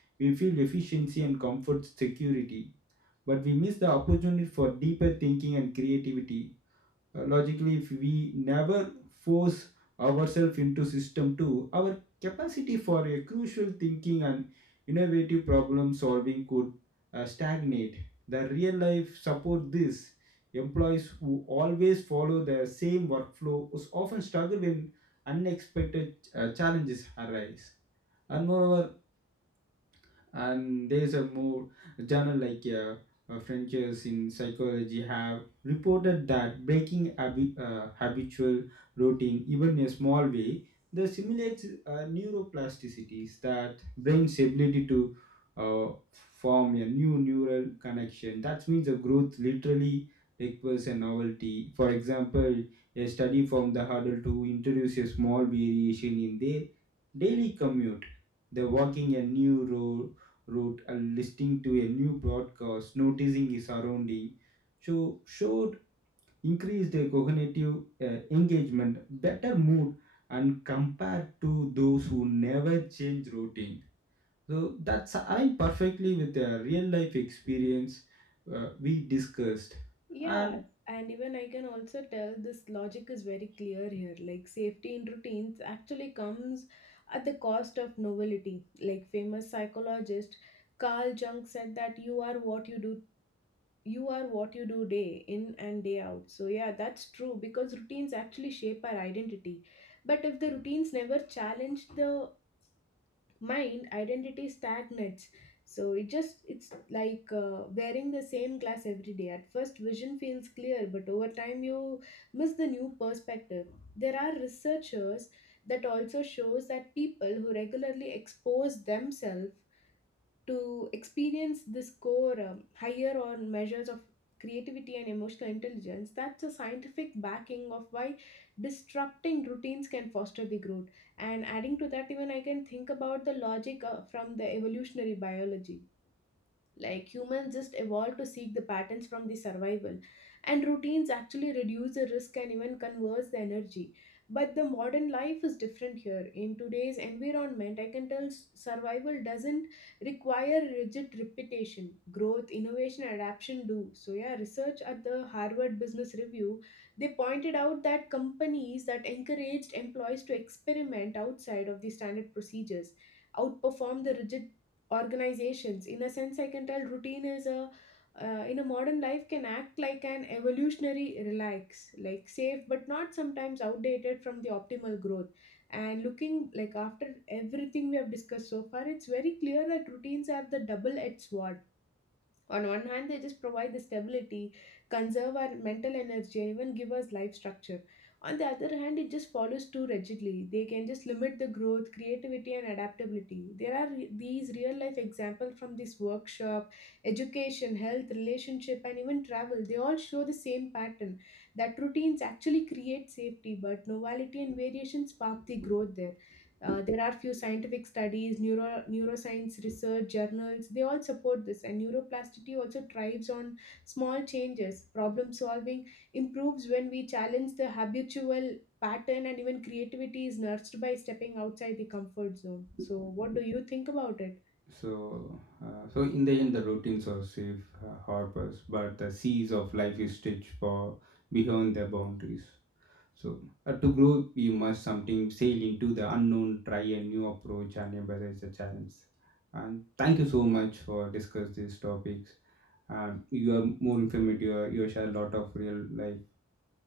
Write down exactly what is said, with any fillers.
We feel efficiency and comfort, security, but we miss the opportunity for deeper thinking and creativity. Uh, logically, if we never force ourselves into system two, our capacity for a crucial thinking and innovative problem solving could uh, stagnate. The real life support this. Employees who always follow the same workflow often struggle when unexpected uh, challenges arise. And moreover, and there's a more journal like uh, uh, Frenches in psychology have reported that breaking habi- uh, habitual routine, even in a small way, that simulates uh, neuroplasticities, that brain's ability to uh, form a new neural connection. That means the growth literally requires a novelty. For example, a study from the hurdle to introduce a small variation in their daily commute. They're walking a new road route and listening to a new broadcast, noticing his surrounding, so showed increased their cognitive uh, engagement, better mood, and compared to those who never change routine. So that's align perfectly with the real life experience uh, we discussed. Yeah, And and even I can also tell this logic is very clear here. Like safety in routines actually comes at the cost of novelty. Like famous psychologist Carl Jung said that you are what you do you are what you do day in and day out. So yeah, that's true because routines actually shape our identity. But if the routines never challenge the mind, identity stagnates. So it just it's like uh, wearing the same glass every day. At first vision feels clear, but over time you miss the new perspective. There are researchers that also shows that people who regularly expose themselves to experience the score um, higher on measures of creativity and emotional intelligence. That's a scientific backing of why disrupting routines can foster the growth. And adding to that, even I can think about the logic uh, from the evolutionary biology. Like humans just evolved to seek the patterns from the survival, and routines actually reduce the risk and even conserve the energy. But the modern life is different here. In today's environment, I can tell s- survival doesn't require rigid repetition. Growth, innovation, adaptation do. So yeah, research at the Harvard Business Review, they pointed out that companies that encouraged employees to experiment outside of the standard procedures outperform the rigid organizations. In a sense, I can tell routine is a uh, in a modern life can act like an evolutionary relax, like safe but not sometimes outdated from the optimal growth. And looking like after everything we have discussed so far, it's very clear that routines have the double edged sword. On one hand, they just provide the stability, conserve our mental energy, and even give us life structure. On the other hand, it just follows too rigidly. They can just limit the growth, creativity, and adaptability. There are re- these real life examples from this workshop, education, health, relationship, and even travel. They all show the same pattern that routines actually create safety, but novelty and variation spark the growth there. Uh, there are few scientific studies, neuro, neuroscience research journals, they all support this. And neuroplasticity also thrives on small changes. Problem solving improves when we challenge the habitual pattern, and even creativity is nurtured by stepping outside the comfort zone. So, what do you think about it? so, uh, so in the end, the routines are safe uh, harbors, but the seas of life is stretched for beyond their boundaries. So, uh, to grow, we must something sail into the unknown, try a new approach, and embrace the challenge. And thank you so much for discuss these topics. And you are more informative. You share a lot of real life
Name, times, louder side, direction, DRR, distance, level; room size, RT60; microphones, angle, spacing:
voice 1, 0.2-2.6 3.3-6.5 7.1-9.0 9.3-9.6 10.0-14.4 14.9-16.7 17.1-17.9 18.3-20.1 20.5-24.9 25.3-26.1 26.3-27.7 28.3-28.9 30.3-33.0 33.3-38.6 39.0-40.6 40.9-43.7 44.0-45.1 45.6-45.9 46.4-50.0 50.4-52.6 53.0-56.6 57.1-58.0 58.5-60.1 60.5-64.3 64.8-65.7 66.4-69.9 70.3-73.8 74.5-78.0 78.5-79.7 80.2-80.6 222.8-222.9 224.8-230.9 231.3-232.4 233.2-233.4 233.7-238.8 239.5-242.2 242.9-246.2, right 1 dB, 45° right, 0 dB, 0.9 m, -30 dB
voice 2, 80.1-93.0 93.9-102.3 103.4-115.2 115.7-119.5 120.5-120.9 121.2-124.0 124.4-135.8 136.8-162.9 163.3-164.4 164.9-181.6 182.5-224.3, left 2 dB, 30° left, 7 dB, 0.4 m, -35 dB
4.9 x 2.1 x 2.2 m, 0.29 s
head